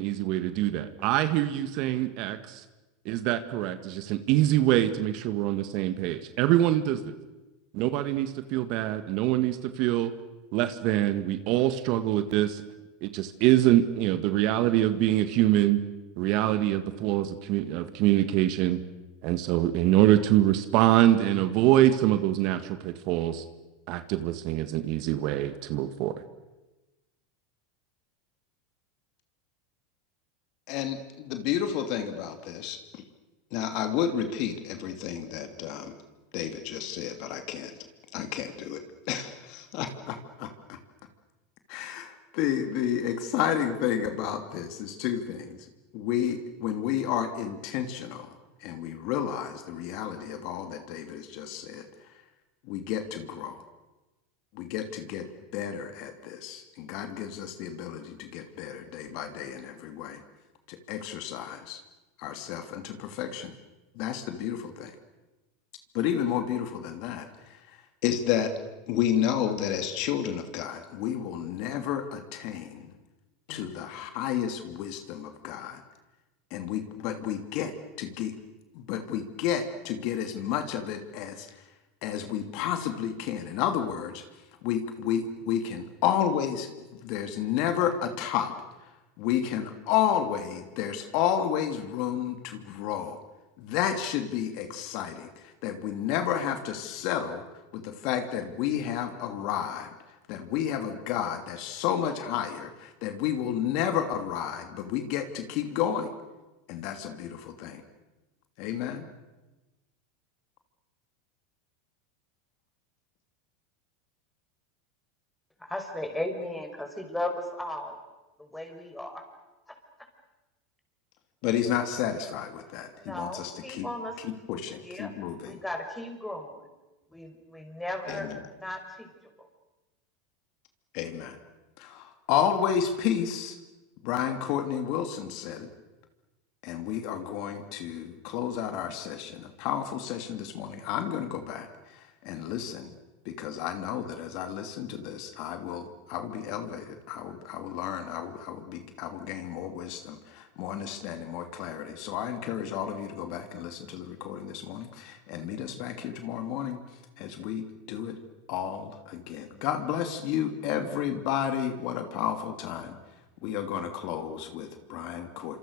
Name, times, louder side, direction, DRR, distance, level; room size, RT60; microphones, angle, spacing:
voice 1, 0.0-2.6 3.1-7.1 7.7-10.1 10.5-12.6 13.0-15.8 16.2-18.8 19.2-23.4 23.9-26.1, right 13 dB, 60° right, 11 dB, 1.8 m, -24 dB
voice 2, 30.7-33.0 33.5-35.9 36.3-37.7 38.1-38.8 39.1-40.8 41.7-45.6 45.9-48.3 48.6-51.9 52.6-53.6 54.5-55.3 55.5-60.2 60.7-61.8 62.2-63.5 63.9-64.9 65.9-67.6 68.0-68.5 68.9-72.9 73.5-75.8 76.5-78.3 78.7-81.5 82.0-84.2 84.6-88.5 89.2-93.2 93.6-97.4 97.7-99.9 100.3-106.1 106.7-107.8 108.6-109.0 121.4-123.9 124.2-125.6 128.1-128.4 130.9-131.4 131.8-133.6 134.0-135.7 136.6-142.9 143.2-156.8 157.2-158.2 158.5-163.0 163.4-165.6, left 9 dB, 60° left, 7 dB, 2.9 m, -31 dB
voice 3, 115.6-118.0 118.4-119.3 119.7-119.8 123.0-124.2 124.8-125.1 125.4-126.7 127.1-129.1 129.4-129.5, left 1 dB, 5° left, 4 dB, 5.9 m, -36 dB
27.5 x 26.5 x 6.7 m, 1.1 s
hypercardioid pair, 100°, 0 cm